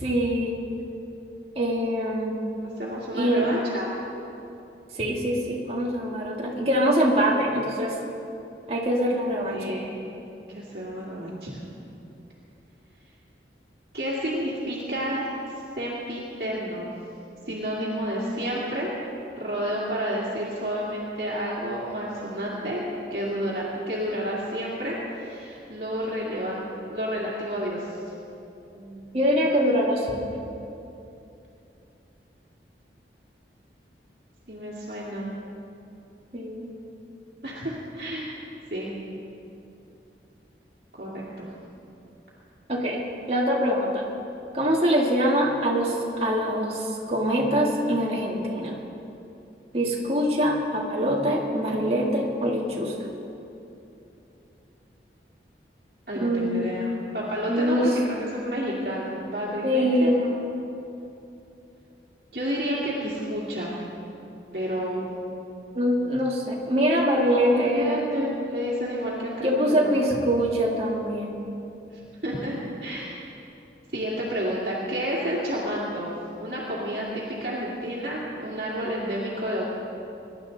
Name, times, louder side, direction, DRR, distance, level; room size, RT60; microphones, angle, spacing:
voice 1, 0.0-0.6 1.6-2.5 3.1-3.5 5.0-8.0 8.7-9.8 29.1-30.4 36.3-36.7 42.7-43.0 43.3-44.0 44.5-48.7 49.7-53.0 56.2-56.7 57.5-58.3 59.6-60.2 65.8-68.0 69.4-71.4, equal, 35° right, -2 dB, 1.9 m, -24 dB
voice 2, 2.8-3.9 9.4-9.9 10.5-11.6 13.9-15.3 15.8-16.9 17.5-18.9 19.4-22.8 23.1-28.0 28.7-29.2 34.5-35.3 37.4-38.4 38.7-38.9 40.9-41.5 56.1-56.9 57.1-58.0 58.3-60.3 62.3-63.8 64.5-65.1 67.3-69.9 71.9-73.3 73.9-76.1 76.4-79.6, equal, 55° right, -7 dB, 2.4 m, -30 dB
22.5 x 11.5 x 4.0 m, 2.8 s
head